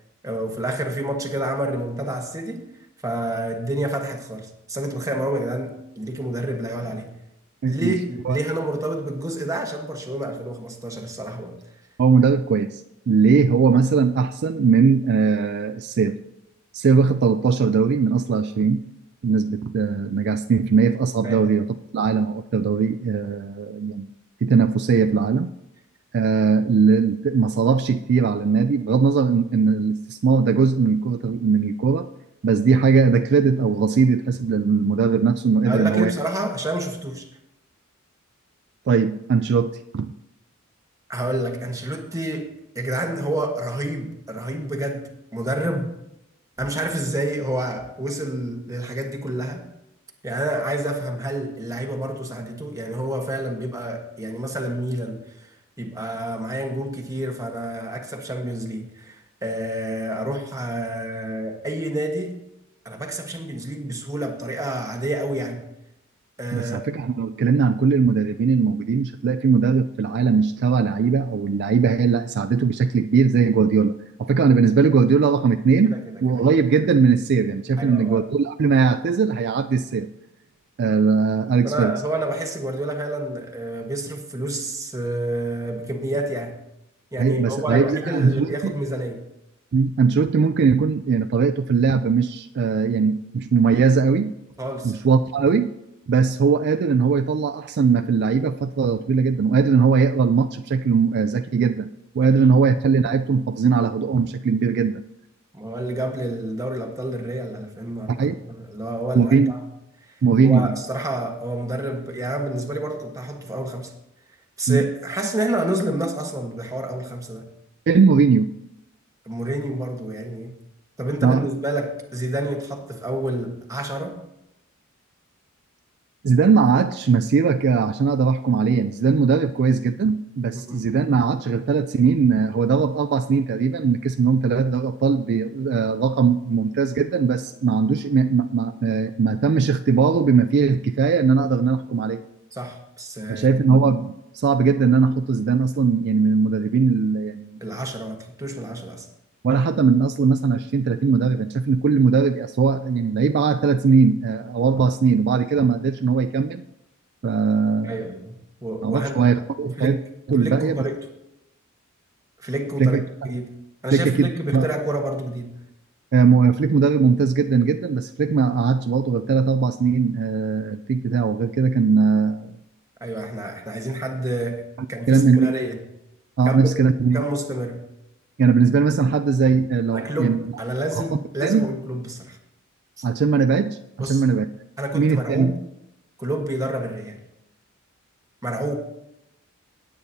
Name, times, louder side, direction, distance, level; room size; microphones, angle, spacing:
voice 1, 0.2-2.7 3.0-7.1 7.7-11.6 21.2-21.5 35.7-37.3 41.1-45.9 46.6-49.6 50.2-55.5 55.8-59.2 59.4-62.4 62.8-65.7 66.4-66.8 75.8-76.0 76.3-76.5 77.8-78.2 81.6-86.6 87.1-89.2 94.6-95.0 102.2-102.6 105.5-109.6 110.4-113.9 114.6-117.5 119.3-120.5 121.0-124.2 130.7-130.8 142.5-143.6 147.6-149.1 157.8-159.2 159.8-160.0 160.3-161.0 162.4-163.0 163.2-163.6 163.8-165.6 173.0-174.6 174.9-175.8 176.4-177.9 179.9-182.4 183.0-183.1 184.0-184.2 184.8-185.6 186.2-187.2 188.4-188.7, right 1 dB, 15° right, 1.3 m, -28 dB
voice 2, 7.6-7.9 8.3-8.4 12.0-12.8 13.1-16.2 16.7-18.8 19.2-21.7 21.9-24.1 24.4-25.5 26.1-32.1 32.4-36.1 38.9-40.1 66.5-73.9 74.2-80.1 80.8-81.9 87.2-88.7 89.7-94.3 94.8-95.7 96.1-101.9 102.2-105.0 108.2-108.4 109.2-109.5 110.2-110.8 114.7-114.9 117.9-118.5 121.2-121.5 126.2-142.2 143.3-147.6 149.4-156.6 157.2-158.0 158.8-160.0 160.3-160.8 162.8-163.0 163.9-164.7 166.1-172.5 175.1-175.5 176.4-177.2 178.4-180.4 181.4-181.7 183.0-184.5 184.9-185.6, right 5 dB, 50° right, 0.4 m, -19 dB
17.5 x 8.9 x 2.8 m
head